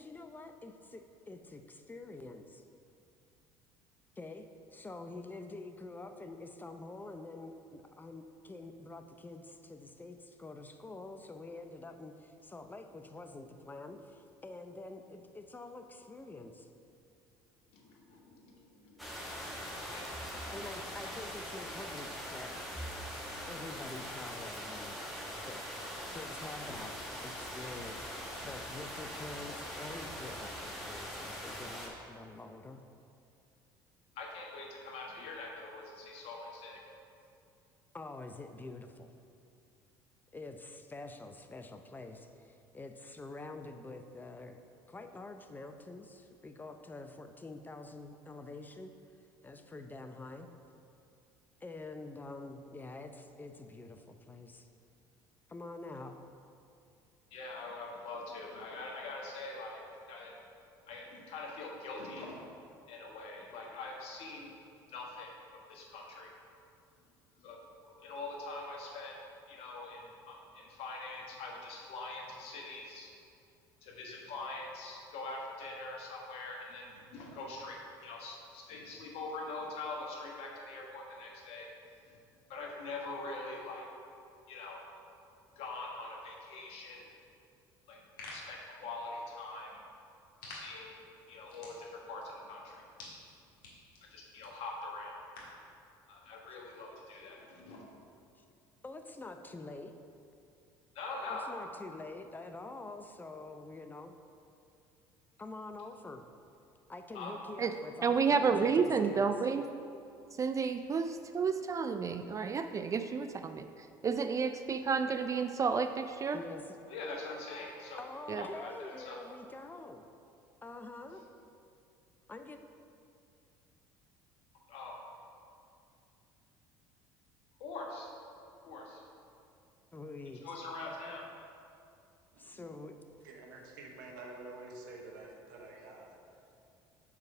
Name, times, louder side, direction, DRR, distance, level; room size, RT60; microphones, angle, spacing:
voice 1, 0.0-2.6 4.2-16.7 20.5-22.5 23.5-25.0 25.4-25.6 26.1-26.9 27.2-32.8 37.9-39.1 40.3-44.6 44.9-48.9 49.4-50.5 51.6-54.7 55.5-56.1 98.4-98.5 98.8-99.9 101.3-104.2 105.4-106.3 106.9-109.3 116.3-116.8 118.0-120.0 120.6-121.2 122.3-122.6 129.9-130.5 132.4-132.9, left 2 dB, 15° left, 7 dB, 0.6 m, -47 dB
voice 2, 17.7-19.0 19.6-20.3 34.2-36.8 57.3-60.3 60.9-62.4 62.9-64.5 64.9-65.4 65.7-66.3 67.4-69.2 69.5-73.1 73.8-81.7 82.1-82.2 82.5-83.9 84.5-84.8 85.6-87.1 87.9-89.8 90.4-92.8 94.1-95.2 96.1-97.9 100.9-101.5 107.1-107.3 116.9-118.0 118.4-119.2 124.7-124.9 127.6-128.1 128.6-129.1 130.4-131.2, left 3 dB, 65° left, -1 dB, 1.3 m, -44 dB
sound 1, 19.0-31.9, equal, ahead, 1.6 m, -42 dB
sound 2, 87.8-95.7, left 2 dB, 85° left, 1.4 m, -53 dB
voice 3, 108.0-109.6 110.4-113.6 114.0-116.4 118.3-118.4, right 5 dB, 30° right, 8 dB, 0.3 m, -30 dB
voice 4, 132.3-132.7 133.2-136.2, right 2 dB, 80° right, 1 dB, 0.9 m, -49 dB
4.8 x 4.7 x 5.9 m, 2.5 s
hypercardioid pair, 70°, 11 cm